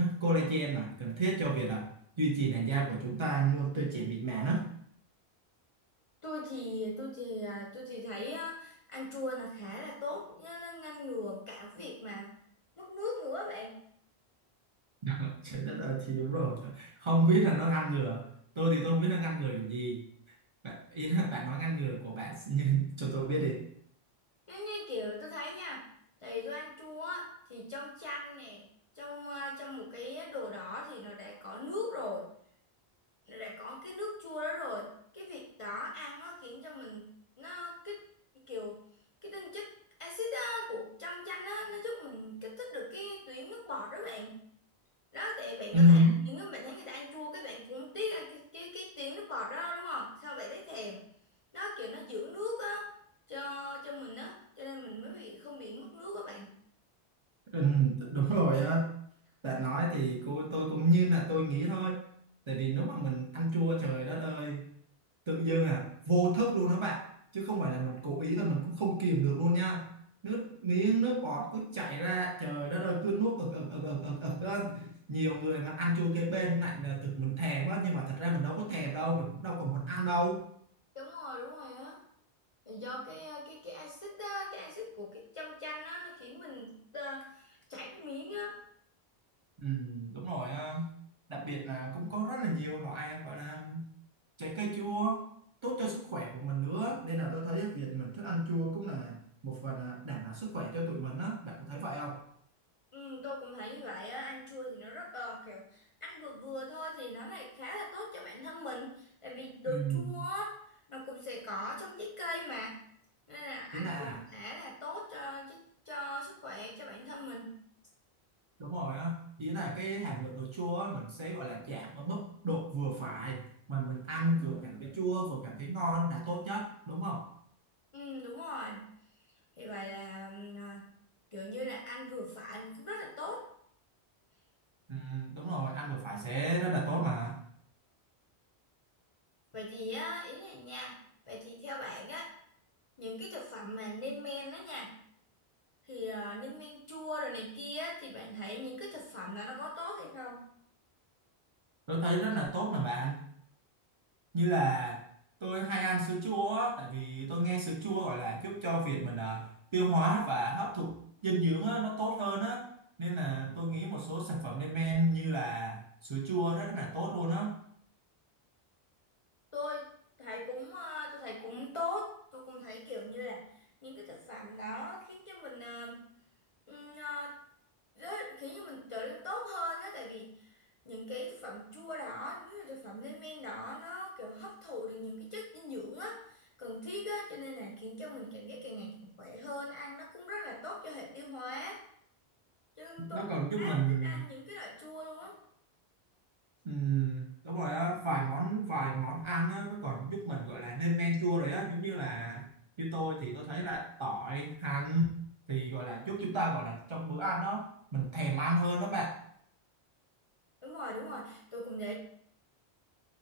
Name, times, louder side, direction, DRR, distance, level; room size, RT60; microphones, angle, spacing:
voice 1, 0.0-1.9 2.2-4.6 15.0-18.3 18.6-20.0 20.6-23.6 45.7-46.1 57.5-58.9 59.4-62.0 62.5-64.6 65.3-67.1 67.3-69.9 70.2-80.4 89.6-90.9 91.3-93.8 94.4-95.2 95.6-99.2 99.4-102.2 109.7-110.1 113.7-114.2 118.6-119.1 119.4-127.3 134.9-137.4 151.9-153.2 154.3-155.0 155.4-161.0 161.2-162.7 163.0-167.5 193.0-194.2 196.6-202.5 202.8-205.1 205.5-209.2, right 2 dB, 50° right, -1 dB, 0.3 m, -31 dB
voice 2, 6.2-12.3 12.8-13.8 24.5-25.8 26.2-28.7 28.9-32.3 33.3-37.1 37.4-38.0 38.3-38.8 39.2-39.7 40.0-44.4 45.1-51.1 51.5-52.9 53.3-56.5 80.9-82.0 82.7-88.6 102.9-110.6 110.9-112.8 113.3-115.6 115.9-117.6 127.9-128.9 129.6-130.9 131.3-133.4 139.5-141.0 141.3-142.3 143.0-144.9 145.8-150.4 169.5-169.9 170.2-176.0 176.7-177.4 178.0-180.6 180.8-191.8 192.8-195.4 210.6-211.9, left 1 dB, 45° left, -1 dB, 0.4 m, -41 dB
3.7 x 2.0 x 2.6 m, 0.65 s
omnidirectional pair, 1.1 m